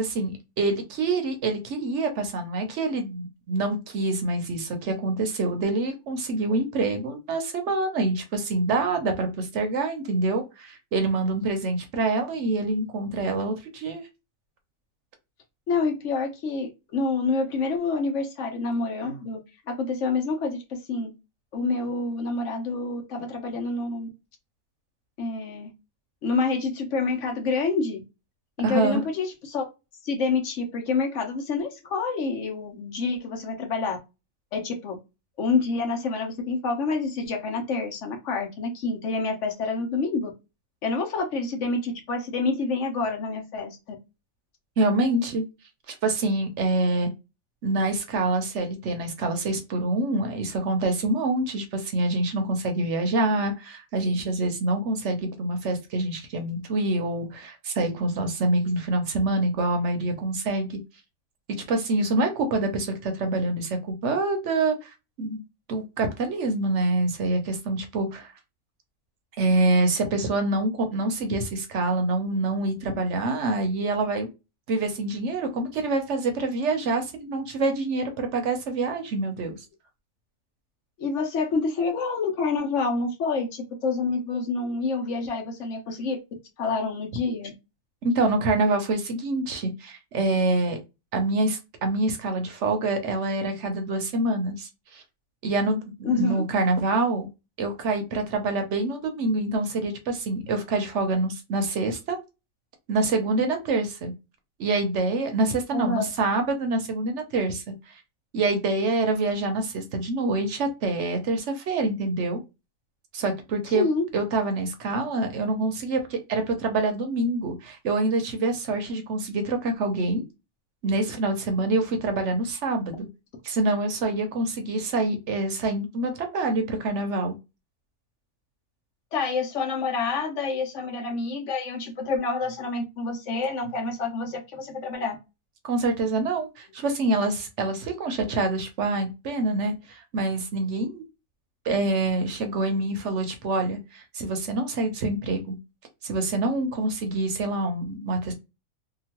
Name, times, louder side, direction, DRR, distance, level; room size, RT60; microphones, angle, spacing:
voice 1, 0.0-14.0 28.6-29.0 44.8-45.5 45.9-47.1 47.6-60.7 61.7-65.4 65.7-68.3 69.4-74.3 74.7-79.6 88.0-90.8 91.1-95.0 95.4-97.3 97.6-102.2 102.9-104.1 104.6-108.0 108.3-112.4 113.1-113.8 114.1-120.2 120.8-123.1 123.4-127.3 135.6-141.0 141.6-145.6 146.0-148.3, right 2 dB, 65° right, 5 dB, 0.9 m, -26 dB
voice 2, 15.7-19.4 19.7-21.1 21.5-24.1 25.2-25.7 26.2-28.0 28.6-29.6 30.0-34.0 34.5-35.0 35.4-40.3 40.8-44.0 81.0-86.2 86.6-87.5 96.0-96.4 105.7-106.1 113.7-114.1 129.1-135.2, left 4 dB, 65° left, 3 dB, 1.0 m, -27 dB
2.9 x 2.3 x 2.8 m, 0.25 s
omnidirectional pair, 1.4 m